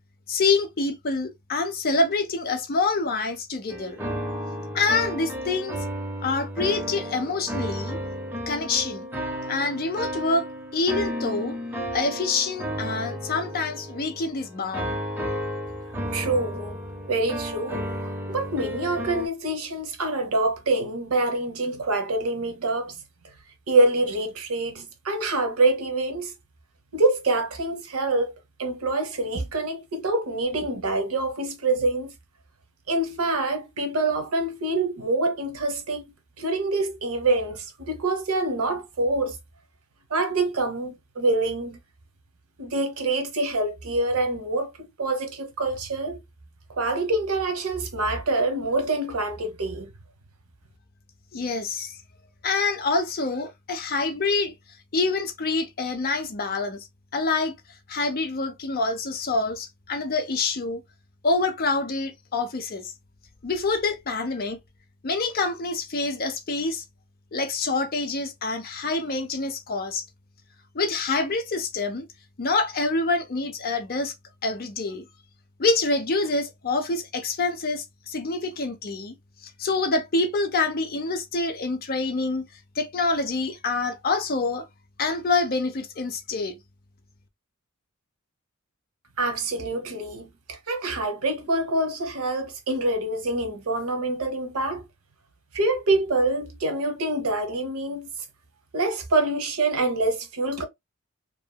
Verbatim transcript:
seeing people and celebrating a small wines together. And these things are created emotionally connection and remote work even though efficient and sometimes weaken this bond. True, very true. But many organizations are adopting by arranging quarterly meetups, yearly retreats, and hybrid events. These gatherings help employees reconnect without needing daily office presence. In fact, people often feel more enthusiastic during these events because they are not forced, like they come willing. They create a healthier and more positive culture. Quality interactions matter more than quantity. Yes, and also a hybrid events create a nice balance. Uh, Like hybrid working also solves another issue overcrowded offices. Before the pandemic, many companies faced a space like shortages and high maintenance cost. With hybrid system, not everyone needs a desk every day, which reduces office expenses significantly so that people can be invested in training, technology and also employee benefits instead. Absolutely. And hybrid work also helps in reducing environmental impact. Fewer people commuting daily means less pollution and less fuel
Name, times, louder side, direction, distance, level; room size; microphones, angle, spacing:
voice 1, 0.3-4.0 4.7-5.8 6.2-8.0 8.5-9.1 9.5-10.4 10.7-11.6 11.9-15.0 51.3-52.0 52.4-54.5 54.9-56.8 57.1-57.5 57.9-60.8 61.2-62.9 63.4-64.6 65.0-66.8 67.3-70.0 70.7-72.1 72.4-74.1 74.4-75.1 75.6-79.1 79.4-82.5 82.8-84.7 85.0-86.6, left 3 dB, 40° left, 0.5 m, -26 dB
sound 1, 3.7-19.3, equal, 10° right, 0.6 m, -33 dB
voice 2, 16.1-16.8 17.1-22.9 23.7-26.3 26.9-28.3 28.6-32.1 32.9-36.0 36.4-39.4 40.1-41.8 42.6-46.2 46.8-49.9 89.2-94.8 95.5-98.1 98.7-100.6, right 2 dB, 75° right, 0.8 m, -26 dB
2.8 x 2.5 x 2.2 m
head